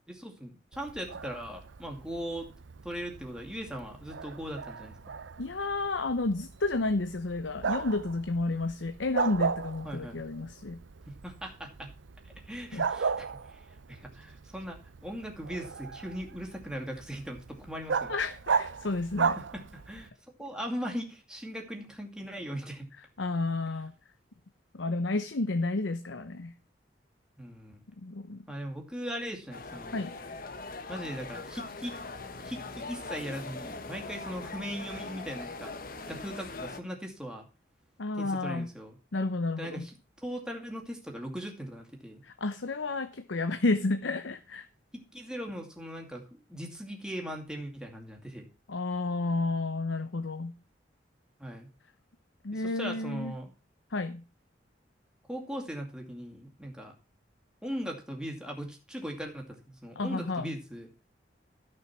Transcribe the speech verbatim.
え、そうっすね。ちゃんとやってたら、まあご取れるってことは、ゆえさんはずっとごだったんじゃないですか。いやー、あの、ずっとじゃないんですよ、それが。よんだった時もありますし、え、なんでとか思ったはいはい。時ありますし。そんな音楽美術で急にうるさくなる学生いてもちょっと困りますよね。そうですね。そこあんまり進学に関係ないよみたいな。あー、まあでも内申点大事ですからね。うん。まあでも僕あれでしたね、その、はい。マジでだから筆記、筆記一切やらずに、毎回その譜面読みみたいななんか、楽譜書くとかそんなテストは点数取れるんあですよ。ー、なるほど、なるで、なんかほど。ひトータルのテストがろくじゅってんとかなってて、あ、それは結構やばいですね。筆記ゼロのそのなんか実技系満点みたいな感じになってて、あー、なるほど。はい。へでそしたらそえ、の、はい。高校生になった時に、なんか、音楽と美術、あ、僕中高一貫だったんですけど、そのあ音楽とはは。美術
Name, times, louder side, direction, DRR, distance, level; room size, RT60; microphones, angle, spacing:
voice 1, 0.1-2.5 2.8-5.0 9.8-10.2 11.1-11.9 12.2-18.1 19.5-20.1 20.4-22.9 27.4-27.8 28.5-30.0 30.9-32.0 32.4-35.7 36.0-37.5 38.2-39.0 39.6-39.9 40.2-42.2 44.9-48.5 51.4-51.7 52.5-53.5 55.3-56.9 57.6-60.9, equal, 5° right, 1 dB, 2.4 m, -39 dB
Bark, 0.7-20.1, right 5 dB, 85° right, 0.6 m, -36 dB
voice 2, 5.4-10.8 12.7-12.9 18.1-19.4 23.2-23.9 24.7-26.5 28.0-28.4 29.9-30.1 38.0-38.7 39.1-39.9 42.2-44.7 48.7-50.5 52.4-53.3 53.9-54.2 60.0-60.5, left 2 dB, 80° left, 10 dB, 0.9 m, -31 dB
sound 1, 29.5-36.8, left 3 dB, 50° left, 1.1 m, -41 dB
13.5 x 6.6 x 5.9 m, 0.32 s
head